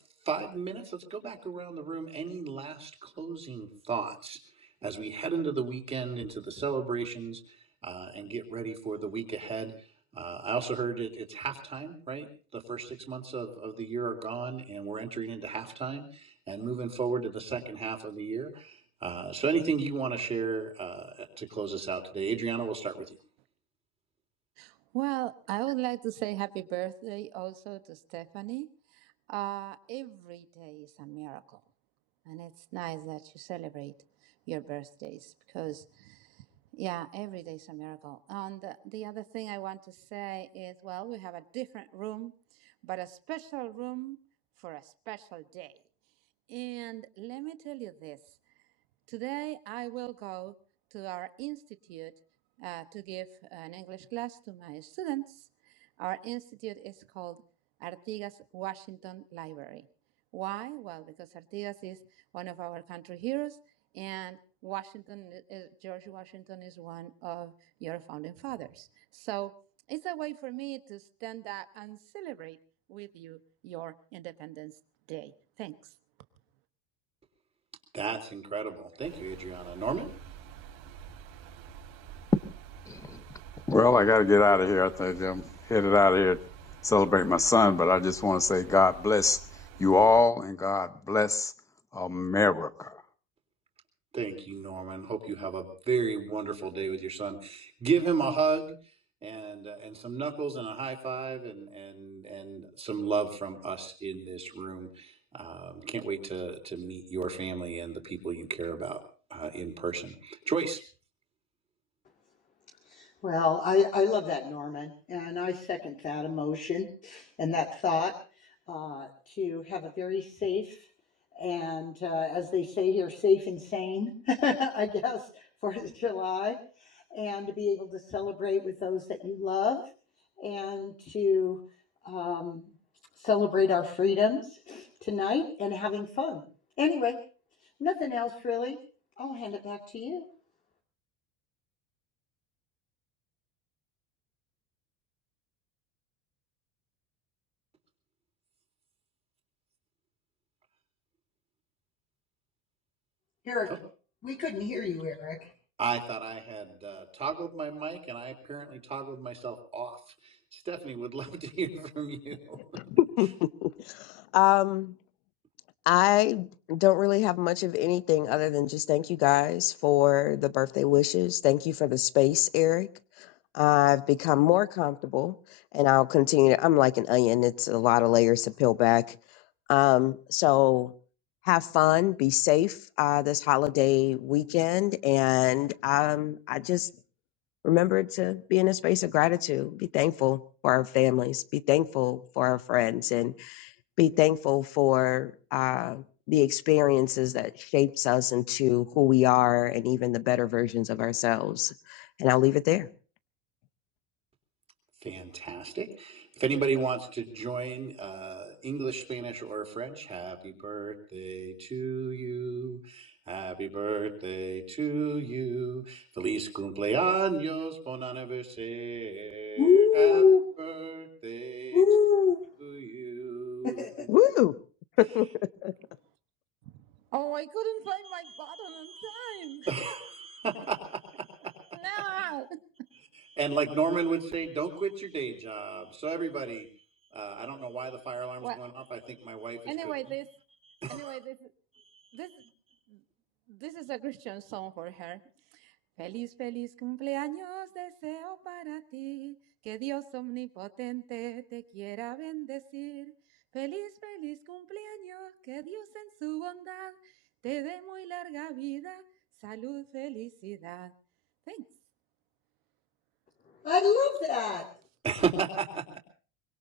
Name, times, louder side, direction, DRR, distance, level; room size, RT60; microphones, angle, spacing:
voice 1, 0.2-9.9 10.1-12.3 12.5-23.1 77.9-80.1 94.1-98.7 99.2-109.0 109.3-110.8 153.7-153.8 155.8-162.6 205.0-220.2 220.6-221.8 222.6-224.1 227.9-231.8 233.1-236.7 237.1-239.9 240.8-241.2 241.8-242.2 265.0-265.8, right 5 dB, 20° right, 4 dB, 3.6 m, -34 dB
voice 2, 24.6-31.6 32.2-33.9 34.2-36.4 36.7-44.2 44.6-45.7 46.5-48.2 49.1-50.5 50.9-52.1 52.6-57.4 57.8-59.9 60.3-62.0 62.3-63.6 63.9-67.5 67.8-69.5 69.9-72.6 72.9-74.7 75.1-75.3 75.6-75.7 227.1-229.7 231.7-232.6 238.4-238.6 239.7-240.3 240.9-241.5 242.1-242.4 242.9-243.0 243.5-245.2 245.5-249.4 249.6-253.1 253.5-257.1 257.4-259.0 259.4-260.9 261.5-261.6, right 18 dB, 85° right, 11 dB, 1.3 m, -38 dB
sound 1, 79.0-90.2, right 8 dB, 70° right, 5.1 m, -48 dB
voice 3, 82.9-83.2 83.7-86.4 86.8-89.4 89.8-91.5 91.9-93.0, left 3 dB, 10° left, 13 dB, 0.9 m, -24 dB
voice 4, 112.9-118.1 118.4-120.9 121.3-129.8 130.4-131.6 132.0-132.6 133.2-136.4 136.8-137.2 137.8-138.8 139.2-140.2 153.5-153.7 154.2-155.5 219.6-220.4 221.7-222.4 223.6-224.1 263.6-264.7, left 6 dB, 25° left, 3 dB, 2.3 m, -28 dB
voice 5, 162.7-164.9 165.9-172.9 173.2-173.3 173.5-175.3 175.7-179.0 179.7-180.9 181.4-186.9 187.6-193.7 194.0-202.9 224.1-224.5 225.0-225.3 225.6-225.7, left 18 dB, 85° left, 17 dB, 0.7 m, -24 dB
24.5 x 21.5 x 2.8 m, 0.38 s
cardioid pair, 145°, 29 cm